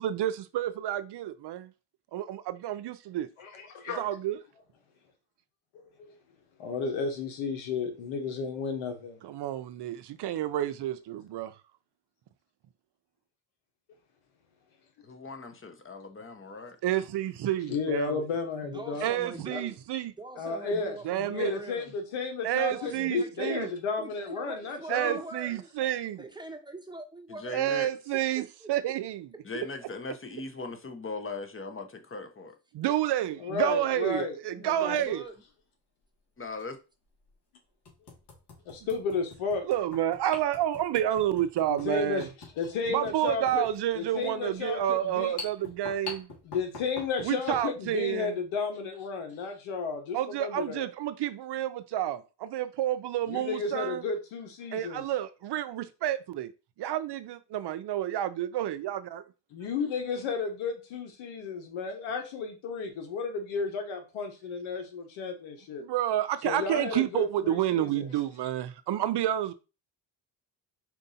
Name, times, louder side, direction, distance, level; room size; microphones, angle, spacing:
voice 1, 0.0-1.7 2.1-3.3 4.0-4.4 9.2-11.5 16.8-18.2 19.0-20.1 21.0-21.5 22.4-23.7 24.9-26.2 27.5-29.3 32.7-35.2 39.7-42.3 42.9-46.3 47.2-48.3 50.1-54.0 54.7-56.5 56.8-59.2 65.8-69.5, right 12 dB, 60° right, 0.6 m, -30 dB
voice 2, 3.4-4.1 5.7-6.1 6.6-9.2 17.7-19.1 19.5-19.6 20.4-21.0 21.3-25.2 33.4-34.4 34.6-35.0 38.7-39.7 41.7-42.3 42.6-43.7 43.9-45.3 46.4-50.9 53.3-55.0 59.5-65.8 66.4-68.1, left 4 dB, 90° left, 1.2 m, -33 dB
voice 3, 15.0-16.8 27.3-27.9 29.4-32.6 36.4-36.8, left 3 dB, 25° left, 1.0 m, -39 dB
voice 4, 18.6-19.8 20.2-21.9 22.7-23.7 24.0-25.7 26.2-27.7 28.6-28.7 34.5-35.4, right 2 dB, 10° right, 1.0 m, -43 dB
sound 1, 34.9-35.1 36.5-36.6 37.2-37.3 37.8-47.7, left 3 dB, 55° left, 2.0 m, -45 dB
4.5 x 2.7 x 4.1 m
cardioid pair, 75°, 47 cm